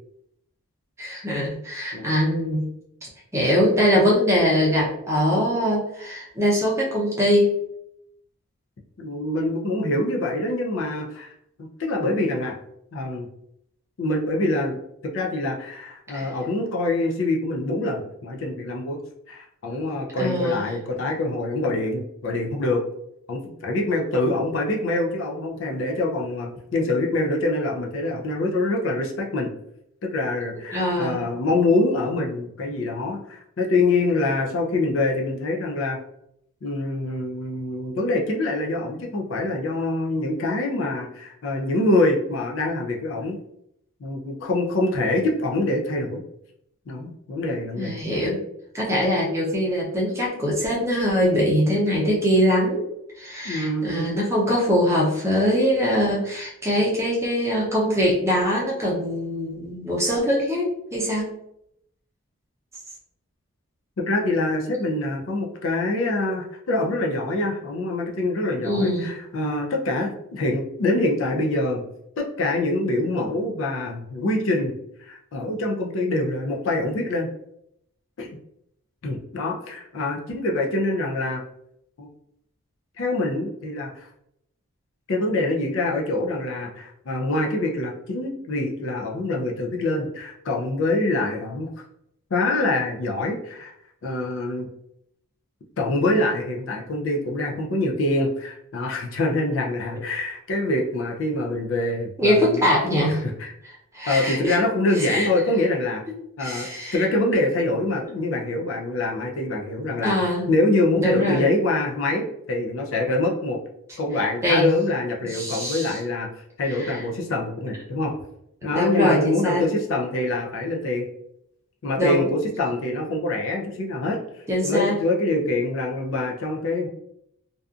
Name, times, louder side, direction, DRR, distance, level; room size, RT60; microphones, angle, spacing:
voice 1, 1.0-2.7 3.3-7.6 16.1-16.3 20.2-20.6 30.7-31.2 47.8-48.4 48.7-52.8 53.2-61.3 68.6-69.1 99.9-100.0 102.2-103.2 103.6-104.6 105.0-105.3 106.4-107.0 110.0-110.4 111.0-111.5 114.4-114.7 115.3-115.9 116.7-117.0 118.7-119.6 122.0-122.3 124.5-125.0, equal, 10° right, -4 dB, 0.6 m, -22 dB
voice 2, 9.0-11.3 11.6-12.6 12.9-13.3 14.0-14.8 15.1-19.0 19.3-22.8 23.3-29.5 30.0-36.0 36.6-43.4 44.0-46.2 46.9-48.0 53.4-54.1 64.0-71.8 72.2-74.7 75.0-77.3 78.2-78.4 79.0-81.4 82.0-82.1 83.0-84.1 85.1-91.7 92.3-93.7 94.0-94.7 95.8-102.7 103.0-103.5 104.1-106.0 106.4-110.2 110.5-113.6 114.0-116.3 116.6-118.1 118.6-121.1 121.8-124.2 124.6-126.9, left 2 dB, 60° left, 1 dB, 0.4 m, -25 dB
2.6 x 2.3 x 2.4 m, 0.77 s
head